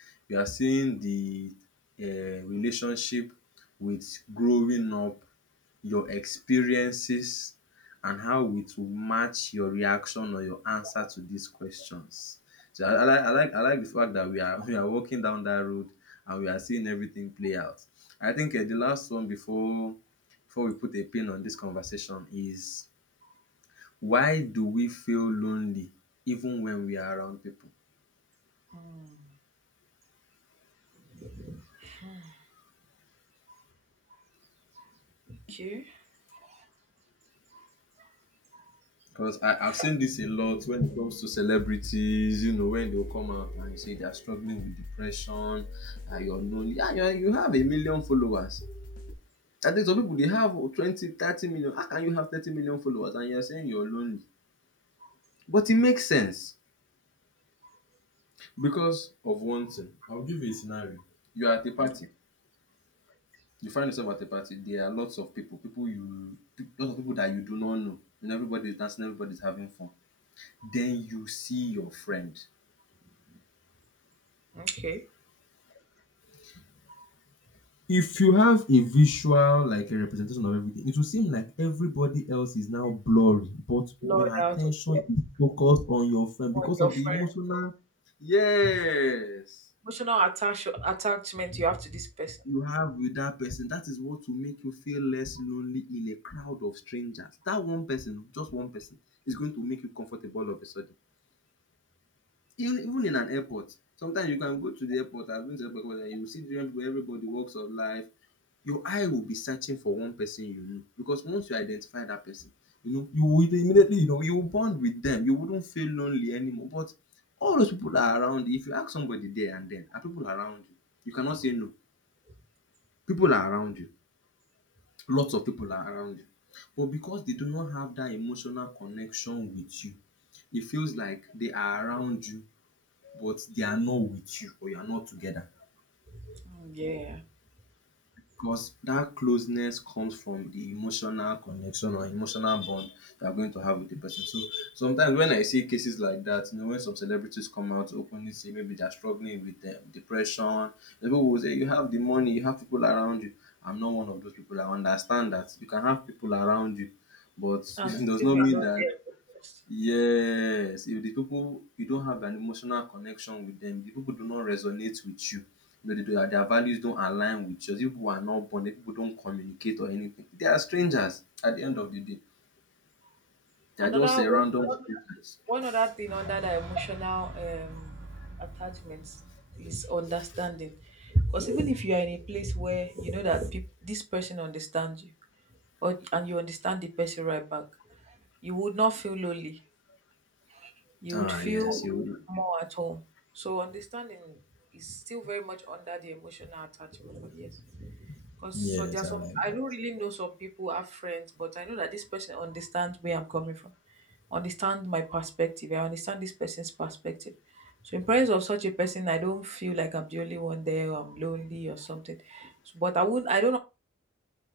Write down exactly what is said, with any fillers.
you are seeing the um relationship with growing up, your experiences and how it will match your reaction or your answer to these questions. So I I like I like I like the fact that we are we are walking down that road and we are seeing everything play out. I think um the last one before before we put a pin on this conversation is, why do we feel lonely even when we are around people? Okay. Because I, I've seen this a lot when it comes to celebrities, you know, when they'll come out and say they are struggling with depression, and you're lonely. Yeah, you you have a million followers. I think some people they have twenty, thirty million. How can you have thirty million followers and you're saying you're lonely? But it makes sense because of one thing. I'll give you a scenario. You are at a party. You find yourself at a party. There are lots of people, people you, lots of people that you do not know. And everybody's dancing, everybody's having fun. Then you see your friend. Okay. If you have a visual, like a representation of everything, it will seem like everybody else is now blurry, but your Lord out of attention is focused on your friend on because your of the friend. emotional. Yes, Emotional attach- attachment you have to this person. you have with that person. That is what will make you feel less lonely in a crowd of strangers. That one person, just one person, is going to make you comfortable all of a sudden. Even even in an airport, sometimes you can go to the airport. I've been to the airport and you will see different people, everybody walks of life. Your eye will be searching for one person you know, because once you identify that person, you know, you will immediately, you know, you will bond with them. You wouldn't feel lonely anymore. But all those people that are around you, if you ask somebody there and then, are people around you? You cannot say no. People are around you. Lots of people are around you. But because they do not have that emotional connection with you, it feels like they are around you, but they are not with you or you are not together. Yeah. Because that closeness comes from the emotional connection or emotional bond you are going to have with the person. So sometimes when I see cases like that, you know, when some celebrities come out to openly say maybe they're struggling with um, depression, the people will say you have the money, you have people around you. I'm not one of those people. I understand that you can have people around you, but And it does still not you are mean not that. there. Yes, if the people you don't have an emotional connection with them, the people do not resonate with you. You know, they do, their values don't align with yours. People are not bonded, people don't communicate or anything. They are strangers at the end of the day. They are just Another a random one, strangers. one other thing under the emotional um attachments is understanding. Because even if you are in a place where you know that peop- this person understands you, or and you understand the person right back, you would not feel lonely. You would Ah, yes, feel you would. more at home. So understanding is still very much under the emotional attachment. But yes, because so Yes, there's I some like I don't that. really know some people have friends, but I know that this person understands where I'm coming from, understand my perspective. I understand this person's perspective. So in presence of such a person, I don't feel like I'm the only one there, or I'm lonely or something. So, but I wouldn't. I don't.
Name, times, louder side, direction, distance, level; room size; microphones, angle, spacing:
voice 1, 0.3-1.5 2.0-3.3 3.8-5.2 5.8-7.5 8.0-12.3 12.7-17.7 18.2-19.9 20.6-22.8 23.8-25.9 26.3-27.5 39.1-48.6 49.6-54.2 55.5-56.5 58.4-61.0 61.4-62.1 63.6-69.9 70.4-72.4 76.4-76.5 77.9-87.7 88.2-89.6 92.5-98.9 99.3-100.9 102.6-103.7 104.0-108.1 108.6-112.4 112.8-116.9 117.4-120.6 121.1-121.7 123.1-123.9 125.1-126.2 126.5-130.0 130.5-132.4 133.0-135.4 136.3-136.4 138.4-153.3 153.6-156.9 157.4-158.8 159.7-165.4 165.8-172.2 173.8-174.8 175.2-175.3 191.1-192.2 198.5-199.6, left 2 dB, 75° left, 1.0 m, -29 dB
voice 2, 28.7-29.3 31.1-32.3 35.5-36.0 36.5-36.6 37.5-37.7 39.7-39.9 55.0-55.1 61.8-61.9 74.5-75.0 77.0-77.1 84.0-85.0 86.5-87.2 89.8-92.4 136.5-137.2 157.8-158.9 159.4-159.5 173.8-174.7 175.5-178.0 178.4-179.2 179.5-185.1 185.8-187.6 188.4-189.6 190.5-190.7 191.0-191.9 192.3-193.0 193.3-194.4 194.7-198.0 198.4-203.6 204.3-207.6 207.9-213.6, right 3 dB, 35° right, 1.1 m, -31 dB
sound 1, 40.4-49.1, left 1 dB, 45° left, 0.9 m, -40 dB
Fire / Explosion, 175.6-181.5, right 1 dB, 80° right, 1.8 m, -45 dB
7.2 x 4.1 x 3.8 m
head